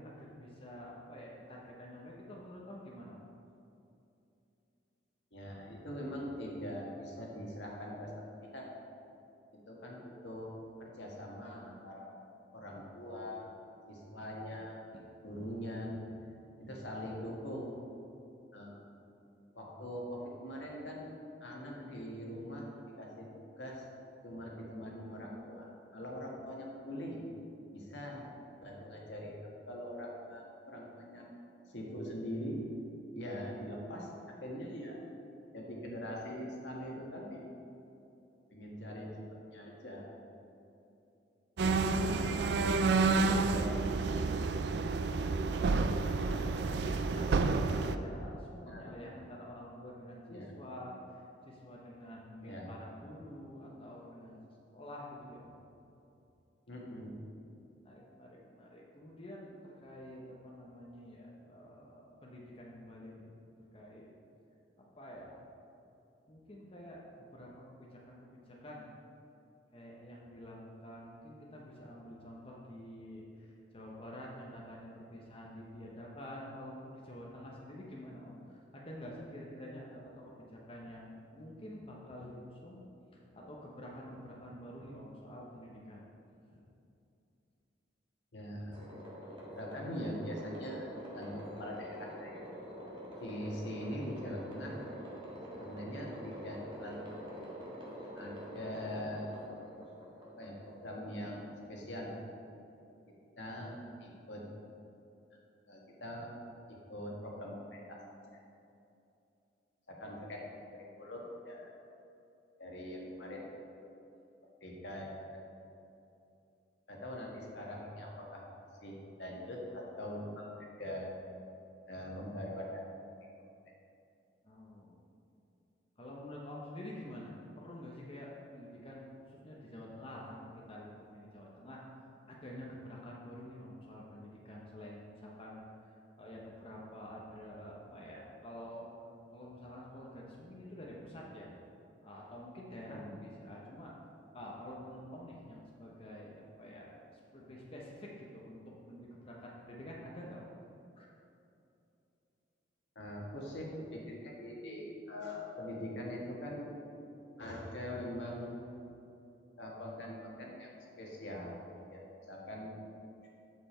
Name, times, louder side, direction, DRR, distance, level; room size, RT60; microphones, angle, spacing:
voice 1, 0.0-3.2 45.9-55.6 57.4-63.3 63.7-64.1 64.8-65.5 66.3-68.9 69.7-82.8 83.1-86.0 86.5-86.6 124.4-125.0 126.0-138.9 139.3-141.5 142.0-143.9 144.3-146.9 147.3-150.5 151.0-151.1, left 1 dB, 30° left, -3 dB, 0.9 m, -48 dB
voice 2, 5.3-8.1 8.5-8.7 9.5-12.1 12.5-13.5 13.9-14.9 15.2-16.1 16.6-17.8 18.5-18.9 19.5-21.1 21.4-22.7 23.0-23.9 24.2-27.2 27.7-29.4 29.7-31.3 31.7-32.6 33.1-35.0 35.5-37.4 38.5-39.2 39.5-40.1 41.7-43.7 48.7-48.8 50.3-50.6 52.4-52.7 56.7-57.2 88.3-88.9 89.4-90.9 91.1-92.4 93.2-94.7 95.6-97.1 98.1-99.3 100.4-100.6 100.8-102.1 103.1-104.4 105.7-106.4 106.7-108.0 108.3-108.4 109.9-110.4 110.7-111.7 112.6-113.4 114.6-115.2 116.9-118.4 118.8-120.5 120.8-121.1 121.9-122.8 142.9-143.1 152.9-156.7 157.4-158.7 159.6-160.7 161.0-161.6 161.9-162.8, equal, 80° left, -2 dB, 1.6 m, -43 dB
sound 1, 41.6-48.0, right 3 dB, 65° right, 0.4 m, -30 dB
sound 2, 88.7-101.3, equal, 25° right, 1.5 m, -46 dB
8.2 x 6.9 x 4.4 m, 2.8 s
head